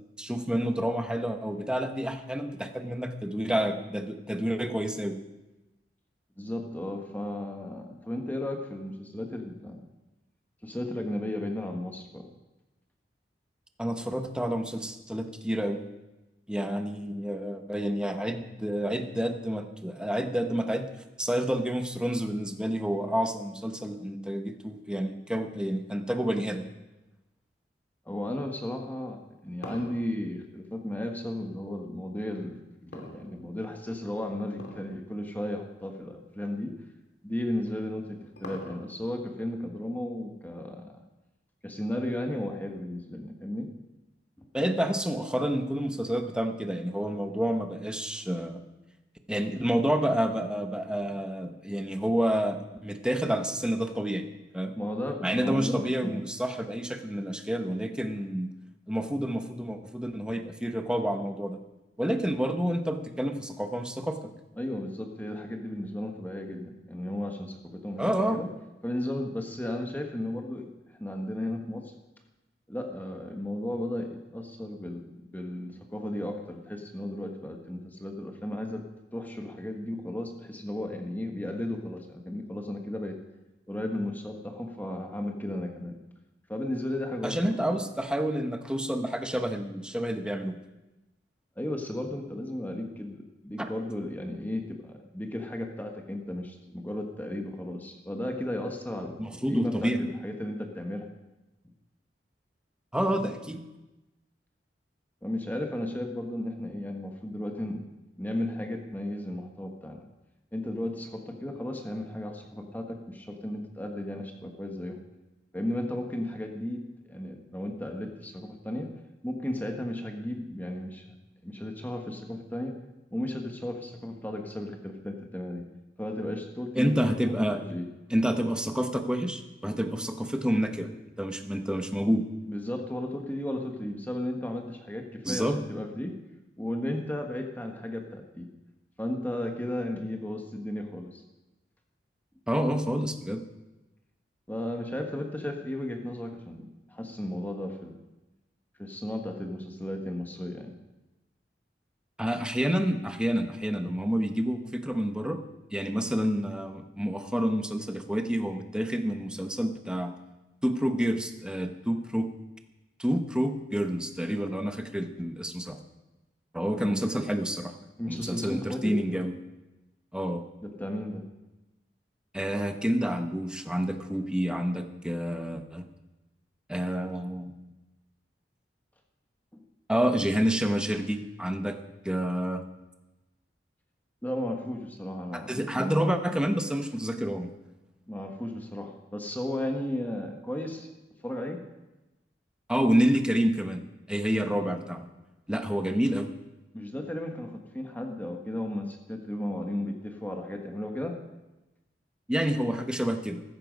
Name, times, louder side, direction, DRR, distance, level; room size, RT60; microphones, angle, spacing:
voice 1, 0.2-5.2 13.8-15.8 16.5-20.9 21.2-26.7 44.5-48.6 49.3-54.3 54.5-54.8 55.2-58.5 58.9-61.6 62.0-64.3 68.0-68.5 87.2-90.6 93.6-93.7 99.2-100.0 102.9-103.6 126.7-127.6 128.1-130.9 131.2-132.3 135.2-135.6 142.5-143.4 152.2-155.4 155.7-160.1 160.6-162.3 163.0-165.8 166.5-167.7 168.1-169.3 170.1-170.4 172.3-175.9 176.7-177.7 179.9-181.8 182.0-182.6 185.3-187.5 192.7-193.8 194.1-195.1 195.5-196.3 202.3-203.4, equal, 5° right, 6 dB, 1.1 m, -29 dB
voice 2, 6.4-9.8 10.6-12.3 28.0-36.8 37.2-41.0 41.6-43.7 54.8-55.6 64.6-68.5 68.8-70.7 71.0-71.9 72.7-78.8 79.1-83.2 83.7-86.0 86.5-87.6 91.6-101.1 105.2-107.8 108.2-110.0 110.5-115.0 115.5-118.9 119.2-121.0 121.4-122.7 123.1-125.7 126.0-127.9 132.5-136.2 136.6-138.5 139.0-141.2 144.5-147.9 148.8-150.7 166.7-167.1 168.0-169.0 170.6-171.3 179.5-179.6 184.2-185.5 188.1-190.9 191.2-191.6 196.7-201.2, left 1 dB, 10° left, 3 dB, 1.4 m, -34 dB
sound 1, 29.1-31.5 32.9-33.8 34.5-35.0 35.3-35.4 36.2-36.3 37.6-39.1, left 1 dB, 65° left, 2.7 m, -43 dB
15.0 x 14.0 x 5.3 m, 1.0 s
head